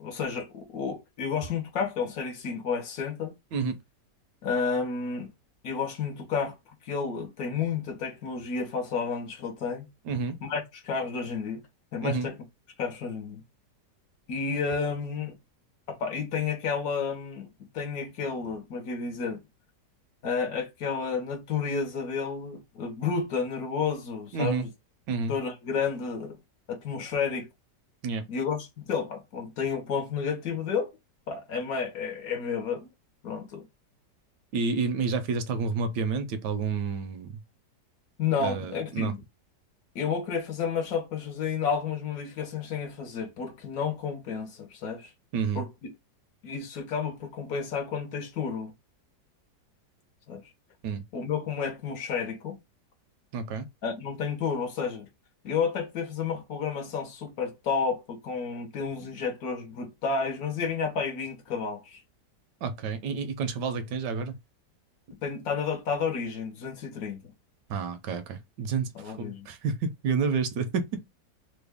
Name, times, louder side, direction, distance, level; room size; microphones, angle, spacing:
voice 1, 0.0-3.3 4.4-5.3 5.6-6.6 6.8-9.9 10.4-11.6 11.9-12.3 12.8-13.4 14.3-15.4 15.9-17.5 17.7-19.4 20.2-24.7 25.3-26.4 26.7-27.5 28.3-30.9 31.3-32.9 33.2-33.6 38.2-39.2 39.9-45.1 45.5-45.7 46.4-48.7 50.3-50.4 51.1-52.6 53.8-55.1 55.4-62.0 65.2-67.3 69.0-69.5, left 5 dB, 65° left, 1.1 m, -31 dB
voice 2, 10.0-10.4 12.0-12.3 24.3-24.7 25.1-25.3 28.0-28.2 34.5-37.4 38.4-39.1 45.3-45.6 50.8-51.0 53.3-53.7 62.6-64.4 67.7-71.0, right 5 dB, 80° right, 1.2 m, -29 dB
3.3 x 2.1 x 3.4 m
omnidirectional pair, 1.9 m